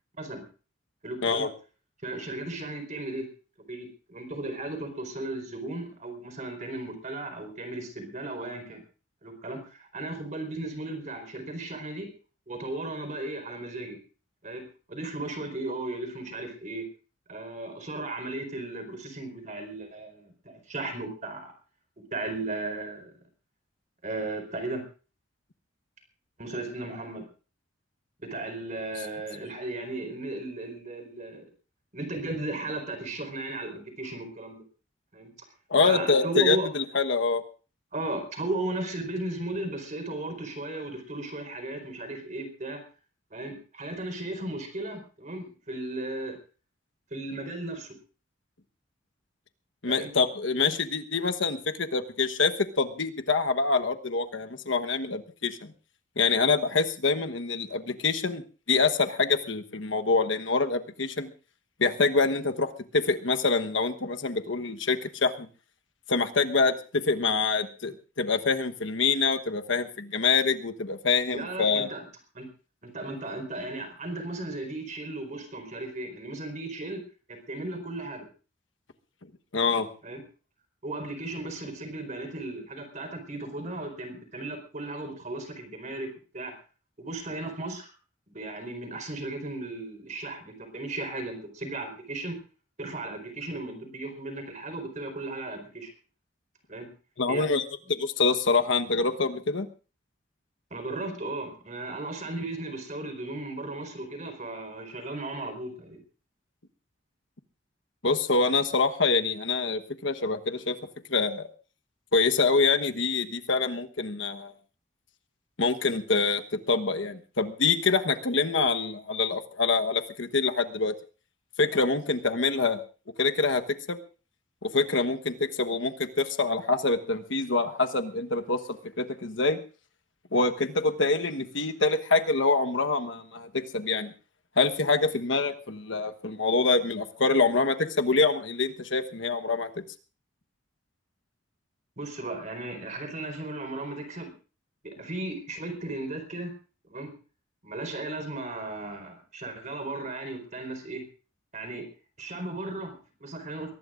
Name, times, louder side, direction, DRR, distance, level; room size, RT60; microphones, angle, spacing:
voice 1, 1.0-1.4 2.0-3.3 3.7-8.8 9.2-12.1 12.5-14.0 14.4-14.6 14.9-16.9 17.3-21.5 22.1-23.1 24.0-24.8 26.4-27.2 28.2-31.4 31.9-34.6 35.1-35.3 35.8-36.7 37.9-42.8 43.3-46.4 47.1-47.9 49.9-50.1 71.3-72.1 72.3-72.5 72.8-77.0 77.3-78.3 80.0-80.2 80.8-86.1 86.3-86.5 87.0-87.9 88.3-92.4 92.8-95.9 96.7-96.9 97.3-97.5 100.7-106.0 142.0-144.3 144.8-146.5 146.9-147.1 147.6-151.0 151.5-151.8 152.2-153.7, right 2 dB, 40° right, 6 dB, 4.7 m, -35 dB
voice 2, 35.7-37.4 49.8-55.7 56.2-58.4 58.7-61.3 61.8-65.5 66.1-71.9 79.5-79.9 97.2-99.7 108.0-110.8 111.1-111.5 112.1-114.5 115.6-120.9 121.6-122.8 123.2-123.6 123.9-124.0 124.6-128.6 129.0-129.6 130.3-134.1 134.6-139.8, left 4 dB, 85° left, 7 dB, 1.2 m, -25 dB
22.5 x 19.5 x 2.6 m, 0.36 s
head